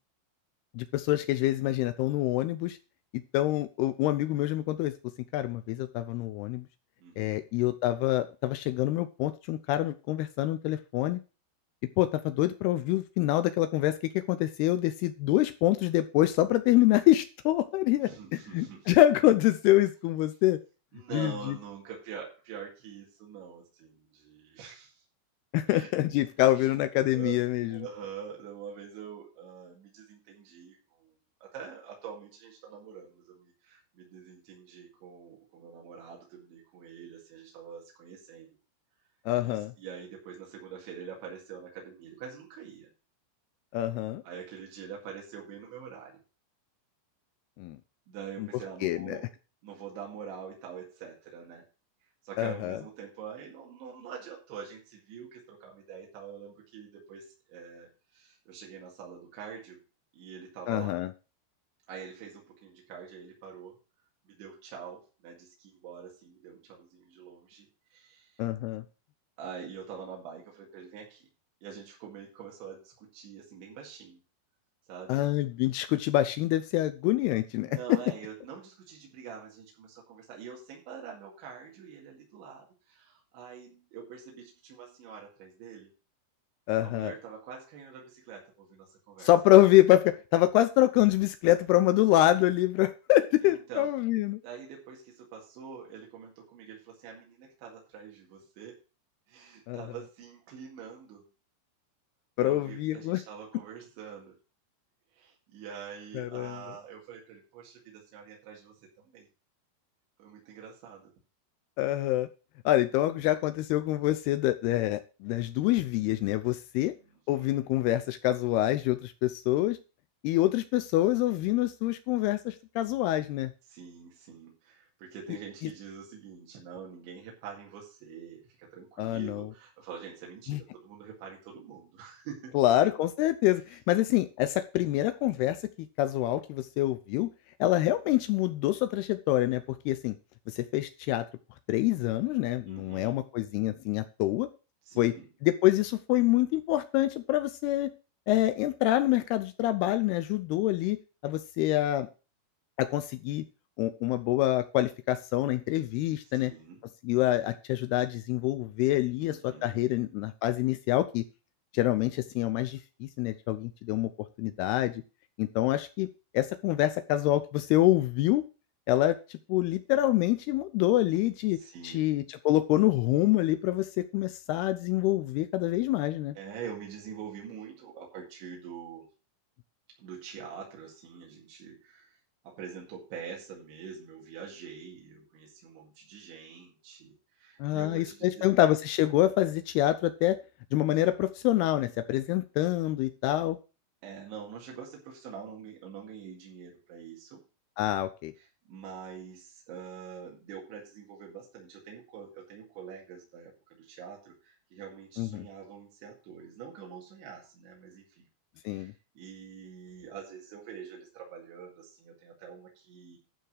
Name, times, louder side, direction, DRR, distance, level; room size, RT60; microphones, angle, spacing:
voice 1, 0.7-2.8 3.3-4.9 5.3-6.6 7.2-11.2 12.0-18.1 18.5-20.6 21.1-21.5 25.5-27.8 39.3-39.7 43.7-44.2 47.6-47.8 48.8-49.2 52.4-52.8 60.7-61.1 68.4-68.8 75.1-77.8 86.7-87.1 89.2-94.4 99.7-99.8 102.4-103.2 106.2-106.6 111.8-112.3 112.7-116.9 117.3-119.8 120.2-123.5 129.0-129.5 130.5-130.6 132.5-137.3 137.6-140.2 140.5-141.3 141.7-144.5 145.0-145.1 145.4-147.9 148.3-151.0 151.2-152.1 152.8-153.4 153.8-156.5 157.0-161.2 161.7-164.1 164.4-165.0 165.4-166.1 166.3-168.4 168.9-171.6 171.8-176.3 187.6-188.1 188.4-190.4 190.7-193.6 197.8-198.3 205.2-205.5 208.7-208.9, left 15 dB, 85° left, 11 dB, 2.3 m, -26 dB
voice 2, 7.0-7.4 18.0-18.9 20.9-25.0 25.7-25.9 26.6-26.7 27.1-38.5 39.4-42.9 44.2-46.2 48.1-49.3 49.6-51.6 52.2-59.8 60.1-61.0 61.9-63.8 64.3-68.4 69.4-71.3 71.6-74.2 74.9-75.2 77.7-85.9 86.8-89.3 93.4-94.1 94.4-98.8 99.3-101.3 102.4-104.4 105.1-109.3 110.2-111.1 116.8-117.6 123.7-132.5 142.7-143.2 144.8-145.3 156.2-156.8 159.2-159.8 171.5-172.3 176.4-179.1 180.0-182.2 182.4-188.5 194.0-197.4 198.4-208.3 208.6-213.2, right 7 dB, 75° right, -2 dB, 4.3 m, -45 dB
12.0 x 4.8 x 6.4 m, 0.33 s
omnidirectional pair, 5.3 m